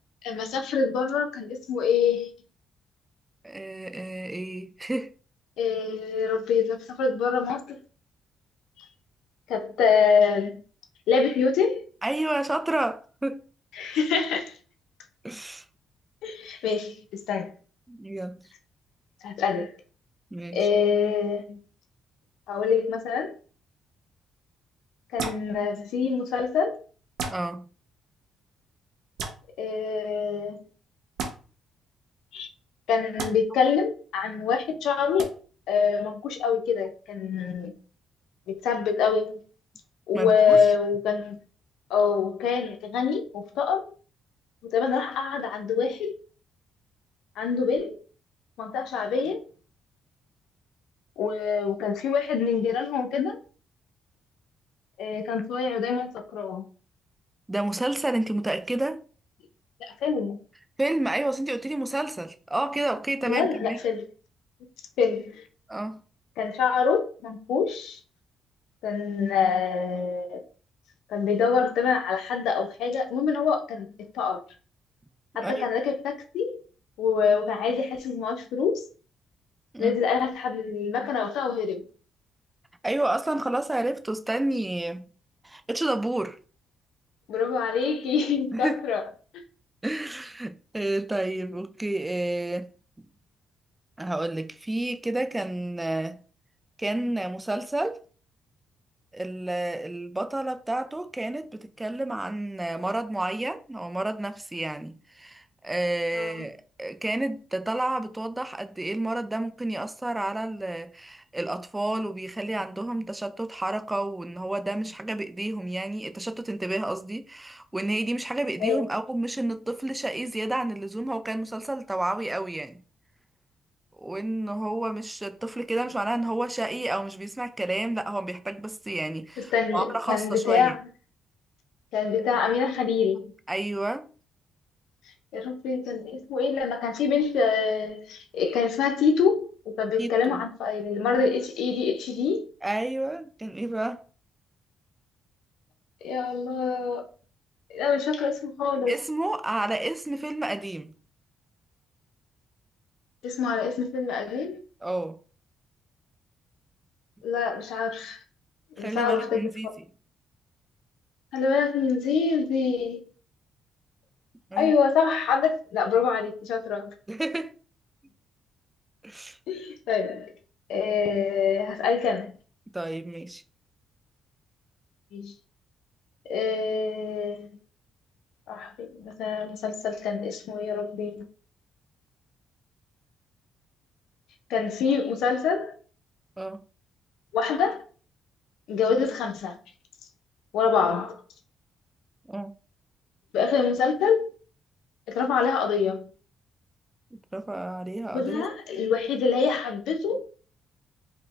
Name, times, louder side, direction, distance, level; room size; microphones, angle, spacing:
voice 1, 0.2-2.3 5.6-7.8 9.5-10.6 11.1-11.8 13.8-14.5 16.2-16.9 17.3-17.5 19.2-19.7 20.5-21.6 22.5-23.3 25.1-26.8 29.6-30.6 32.3-32.5 32.9-35.3 35.7-37.7 38.5-39.3 40.1-41.4 41.9-43.9 44.6-46.1 47.4-48.0 48.6-49.4 51.2-53.4 55.0-56.6 59.8-60.4 63.2-64.0 65.0-65.4 66.4-68.0 68.8-70.4 71.1-74.4 75.4-76.6 77.0-78.8 79.8-81.8 87.3-89.0 106.1-106.5 118.6-118.8 129.4-130.8 131.9-133.3 135.3-142.4 146.0-147.0 147.7-148.9 153.2-154.6 157.2-158.2 158.8-159.4 161.3-163.0 164.6-166.9 169.5-170.3 170.7-172.3 175.1-175.3 176.3-177.5 178.5-181.2 184.5-185.7 187.3-187.8 188.7-189.6 190.5-191.1 193.3-194.3 195.1-196.1 198.1-200.3, left 6 dB, 85° left, 0.6 m, -25 dB
voice 2, 3.4-5.1 12.0-13.4 15.2-15.6 17.9-18.5 20.3-20.7 27.3-27.7 40.1-40.6 57.5-59.0 60.8-63.8 65.7-66.0 75.4-75.7 79.7-80.0 82.8-85.1 85.4-86.4 88.5-88.8 89.8-92.7 94.0-96.2 96.8-98.0 99.1-122.8 124.0-130.7 133.5-134.1 140.0-140.4 142.6-144.0 148.9-150.9 154.8-155.2 158.8-159.7 164.5-164.7 167.1-167.5 169.0-169.4 172.7-173.4 186.4-186.6 192.3-192.5 197.1-198.4, right 1 dB, 15° right, 0.4 m, -30 dB
sound 1, 25.2-25.4 27.2-27.4 29.2-29.4 31.2-31.3 33.2-33.3 35.2-35.3, right 5 dB, 80° right, 0.8 m, -31 dB
4.9 x 2.1 x 3.2 m
cardioid pair, 90°, 0 cm